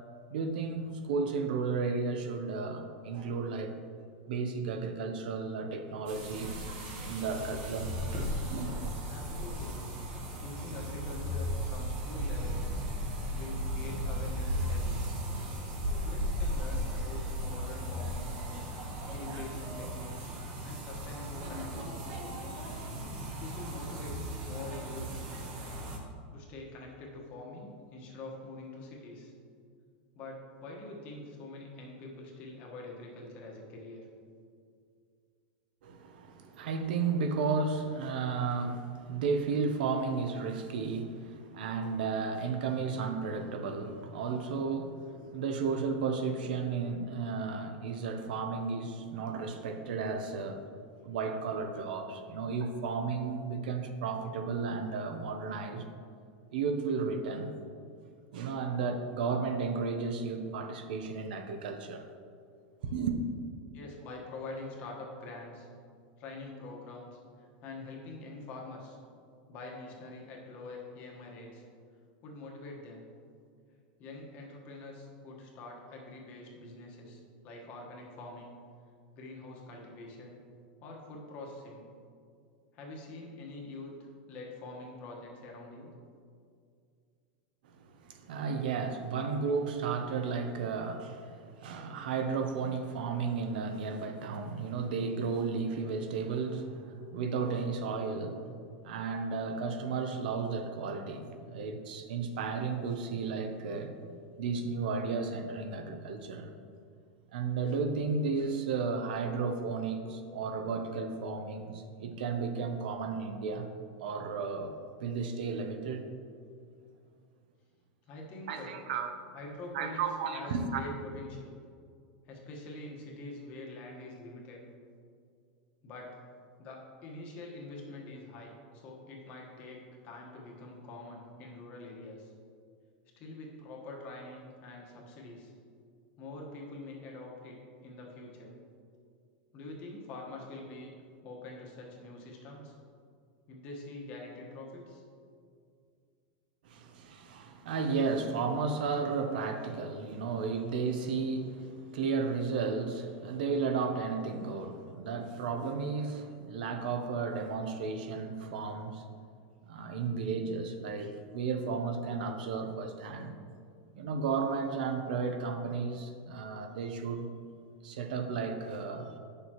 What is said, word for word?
Do you think schools in rural areas should uh, include like basic agricultural uh, technology in the curriculum? Absolutely. Teaching agriculture from school level will create awareness early. Students can learn about modern farming, irrigation techniques, and sustainable practices. This will motivate more youth to stay connected to farming instead of moving to cities. But why do you think so many young people still avoid agriculture as a career? I think because uh, they feel farming is risky and uh, income is unpredictable. Also, the social perception in, uh, is that farming is not respected as uh, white collar jobs. You know, if farming becomes profitable and uh, modernized, youth will return. You know, and that government encourages youth participation in agriculture. Yes, by providing startup grants, training programs, and helping young farmers buy machinery at lower E M I rates would motivate them. Young entrepreneurs could start agri based businesses like organic farming, greenhouse cultivation, or food processing. Have you seen any youth led farming projects around you? Uh, yes, one group started like uh, uh, hydroponic farming in a nearby town. You know, they grow leafy vegetables without any soil, and uh, customers love that quality. It's inspiring to see like uh, these new ideas entering agriculture. And uh, do you think these uh, hydroponics or vertical farmings it can become common in India, or uh, will they stay limited? I think uh, hydroponics has great potential, especially in cities where land is limited, but the initial investment is high, so it might take time to become common in rural areas. Still, with proper training and subsidies, more people may adopt it in the future. Do you think farmers will be open to such new systems if they see guaranteed profits? Ah, yes, farmers are practical. You know, if they see clear results, they will adopt anything good. That problem is lack of uh, demonstration farms uh, in villages, like where farmers can observe firsthand. You know, governments and private companies uh, they should set up like uh,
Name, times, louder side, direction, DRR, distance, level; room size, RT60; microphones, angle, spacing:
voice 1, 0.3-3.7 4.3-6.6 7.0-7.9 8.4-8.7 35.8-50.6 51.0-55.8 56.5-57.5 58.3-62.1 62.9-63.2 87.6-106.5 107.3-113.7 114.0-116.0 118.5-119.2 119.7-120.8 146.6-159.1 159.7-163.4 164.0-167.3 167.8-169.1, right 5 dB, 70° right, 7 dB, 0.7 m, -33 dB
sound 1, 6.1-26.0, equal, 30° right, 1.0 m, -36 dB
voice 2, 9.1-9.8 10.4-12.6 13.3-15.1 16.0-18.4 19.1-20.4 20.6-22.1 23.4-24.2 24.4-25.2 26.3-29.3 30.1-34.1 63.7-65.7 66.2-69.0 69.5-71.6 72.2-73.1 74.0-78.6 79.1-80.4 80.8-81.8 82.7-83.9 84.3-85.9 118.1-118.8 119.3-121.6 122.2-124.6 125.8-126.2 126.6-132.3 133.2-135.5 136.2-138.5 139.5-140.9 141.2-142.7 143.5-145.0, left 2 dB, 30° left, -1 dB, 1.2 m, -45 dB
9.3 x 6.6 x 3.0 m, 2.3 s
supercardioid pair, 180°, 5 cm